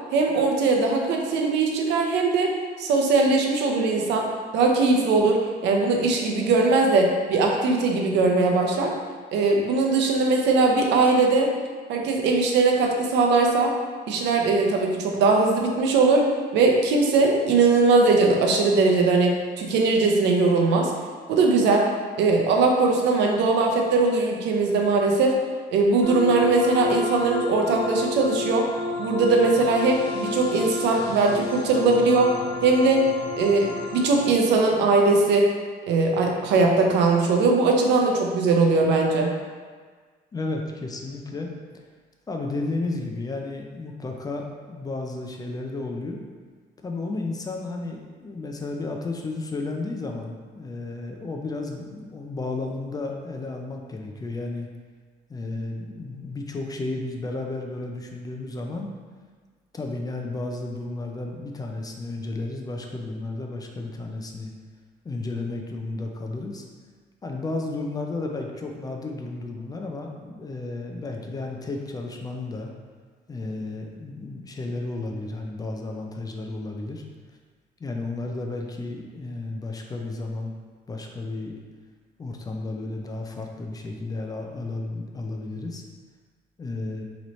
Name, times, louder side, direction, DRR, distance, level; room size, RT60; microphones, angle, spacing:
voice 1, 0.1-2.5 2.8-4.3 4.5-8.9 9.3-11.5 11.9-13.8 14.1-20.9 21.3-21.9 22.2-25.4 25.7-28.7 29.0-32.3 32.6-33.1 33.4-35.5 35.9-39.3, right 3 dB, 90° right, 1 dB, 0.6 m, -20 dB
sound 1, 26.0-34.3, left 3 dB, 85° left, 0.8 m, -31 dB
voice 2, 40.3-41.5 42.3-46.2 46.8-54.7 55.3-58.9 59.7-64.5 65.0-66.7 67.2-72.7 73.3-77.0 77.8-80.5 80.9-81.6 82.2-85.8 86.6-87.0, left 2 dB, 20° left, 2 dB, 0.4 m, -33 dB
4.0 x 3.0 x 3.1 m, 1.5 s
cardioid pair, 125°, 17 cm